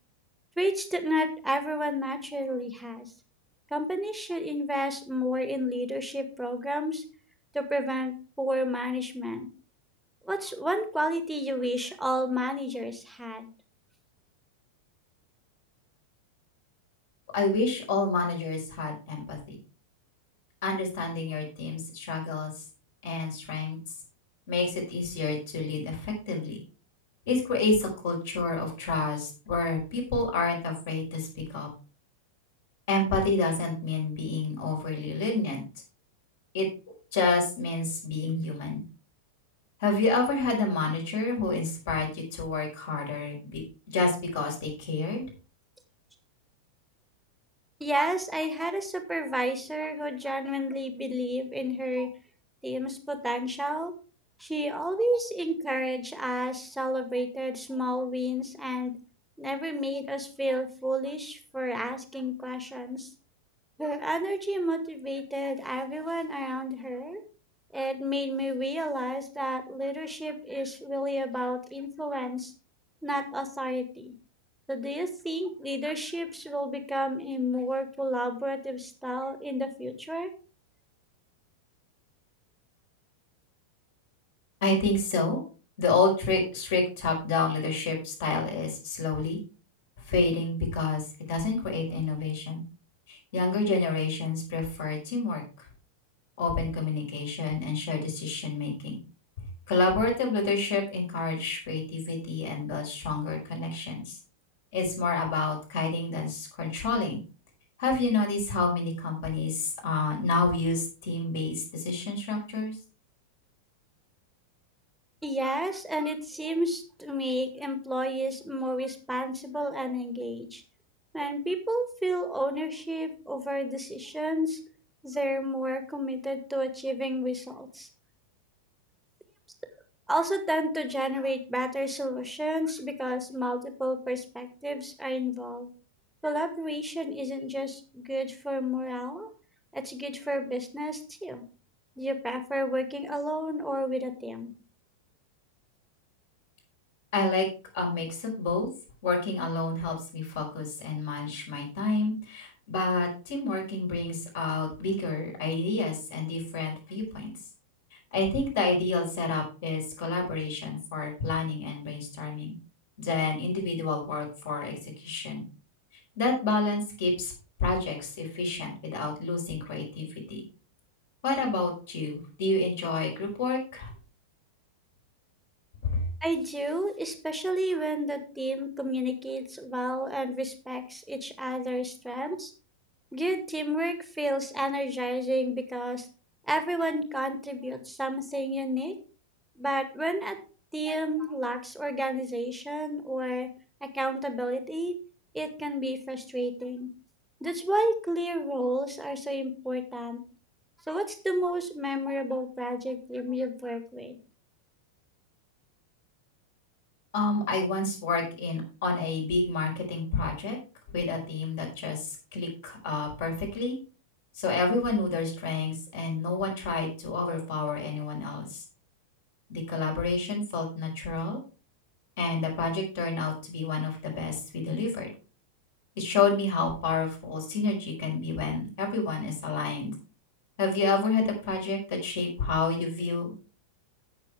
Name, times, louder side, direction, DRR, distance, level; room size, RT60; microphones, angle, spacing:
voice 1, 0.6-3.1 3.7-7.0 7.5-9.5 10.2-13.5 47.8-52.1 52.6-53.9 54.4-58.9 59.4-63.1 63.8-67.2 67.7-72.5 73.0-74.1 74.7-80.3 115.2-120.6 121.1-124.6 125.0-127.9 130.1-135.7 136.2-139.3 139.7-141.4 142.0-144.5 176.2-182.5 183.1-186.1 186.5-188.9 189.6-190.4 190.7-193.5 193.8-195.0 195.3-196.9 197.4-200.2 200.9-204.2, equal, 5° right, 6 dB, 2.0 m, -31 dB
voice 2, 17.3-19.6 20.6-22.5 23.0-23.8 24.5-26.6 27.3-31.7 32.9-35.6 36.5-36.7 37.1-38.8 39.8-43.6 43.9-45.3 84.6-85.4 85.8-89.4 90.1-91.0 91.3-92.6 93.1-95.4 96.4-99.0 99.7-104.2 104.7-107.2 107.8-112.8 147.1-147.5 147.7-148.7 149.0-157.3 158.1-162.5 163.0-165.4 166.2-167.3 167.6-170.4 171.2-173.9 175.8-176.1 207.1-210.6 210.9-213.8 214.4-218.6 219.5-221.4 222.2-225.1 226.0-229.9 230.6-233.3, left 3 dB, 55° left, 1 dB, 5.0 m, -29 dB
16.0 x 6.6 x 3.5 m, 0.35 s
figure-of-eight pair, 90°, 0 cm